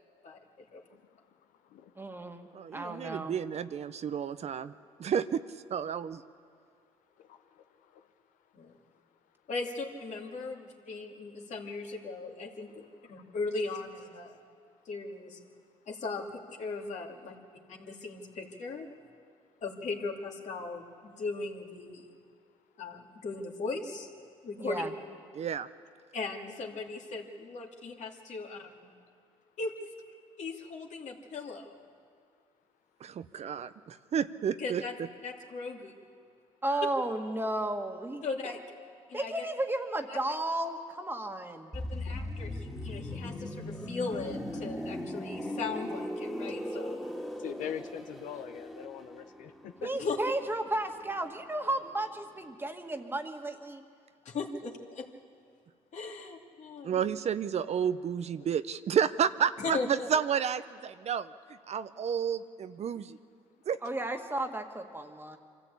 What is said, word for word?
Mm, Oh, you I don't don't need to be know. in that damn suit all the time. So that was, But I still remember being some years ago, I think early on in the series, I saw a picture of a like behind the scenes picture of Pedro Pascal doing the uh, doing the voice recording, Yeah. yeah. and somebody said, "Look, he has to. Um, he was, he's holding a pillow Oh, God. because that's that's Grogu. Oh no. He, So that you they know, I can't guess even give him a doll. Come on. as an actor, he you know he has to sort of feel it to actually sound like it, right? So It's a very expensive doll, I guess. I don't want to risk it. He's Pedro Pascal. Do you know how much he's been getting in money lately? Well, he said he's an old bougie bitch. Someone asked him, like, no, I'm old and bougie. Oh yeah, I saw that clip online.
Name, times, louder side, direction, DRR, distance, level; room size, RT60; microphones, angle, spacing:
voice 1, 0.9-2.7 7.2-8.3 8.7-8.8 12.7-13.3 42.1-42.2 47.4-49.9, left 9 dB, 80° left, 8 dB, 0.8 m, -45 dB
voice 2, 2.0-3.4 24.6-24.9 36.6-38.5 39.1-41.7 49.8-53.8 63.8-65.4, right 1 dB, 15° right, 5 dB, 1.8 m, -34 dB
voice 3, 2.5-4.7 5.0-5.4 5.7-6.2 25.3-25.7 33.0-34.8 56.8-61.3 61.7-63.2 63.7-63.8, right 8 dB, 55° right, 13 dB, 0.7 m, -31 dB
voice 4, 9.5-14.4 14.9-15.4 15.9-17.4 17.7-18.9 19.6-22.1 22.8-24.1 24.4-24.9 26.1-28.9 29.6-29.7 30.4-31.8 34.6-34.9 35.2-35.9 36.7-36.8 38.2-38.6 39.1-39.3 40.1-40.2 41.9-47.0 50.0-50.2 54.2-55.1 55.9-57.1 59.6-60.1, left 3 dB, 65° left, 1 dB, 2.6 m, -38 dB
sound 1, 41.7-51.4 51.6-51.9, left 1 dB, ahead, 2.1 m, -39 dB
25.0 x 14.0 x 8.5 m, 2.2 s
supercardioid pair, 75°, 13 cm